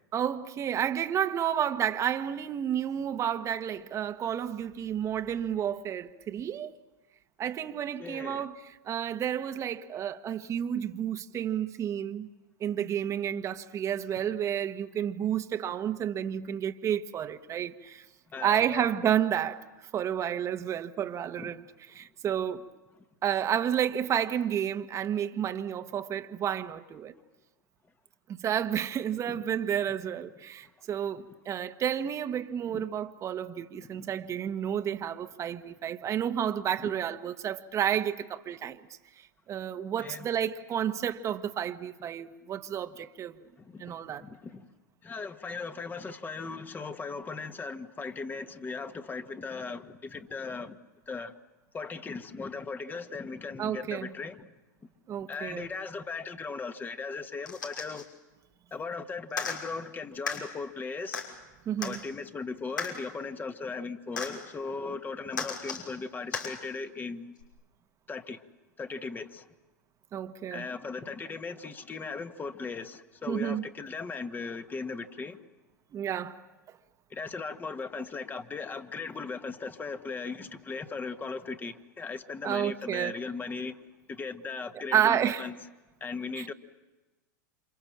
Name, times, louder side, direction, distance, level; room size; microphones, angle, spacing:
voice 1, 0.1-6.7 7.4-12.3 12.6-18.0 18.4-21.6 21.9-22.6 23.2-27.1 28.4-38.8 39.2-43.4 43.8-44.3 53.6-54.1 55.1-55.7 61.7-62.0 70.1-70.7 73.3-73.7 75.9-76.4 82.4-83.2 84.9-85.5 86.4-86.5, right 9 dB, 30° right, 1.4 m, -31 dB
voice 2, 8.0-8.5 18.3-18.9 21.4-21.5 29.3-29.4 32.7-32.9 33.9-34.0 40.0-40.3 43.6-44.7 45.0-50.8 51.1-51.3 51.7-54.5 55.3-58.0 58.7-61.3 61.8-67.3 68.1-68.4 68.8-69.5 70.5-75.4 77.1-83.8 84.1-85.5 86.0-86.5, left 4 dB, 20° left, 1.7 m, -38 dB
sound 1, 57.5-58.1 59.3-59.6 60.3-60.4 61.1-61.2 61.8-62.0 62.8-62.9 64.2-64.3 65.3-65.9 66.3-66.5 67.4-67.5, left 5 dB, 85° left, 6.1 m, -34 dB
29.5 x 27.0 x 7.5 m
hypercardioid pair, 100°, 10 cm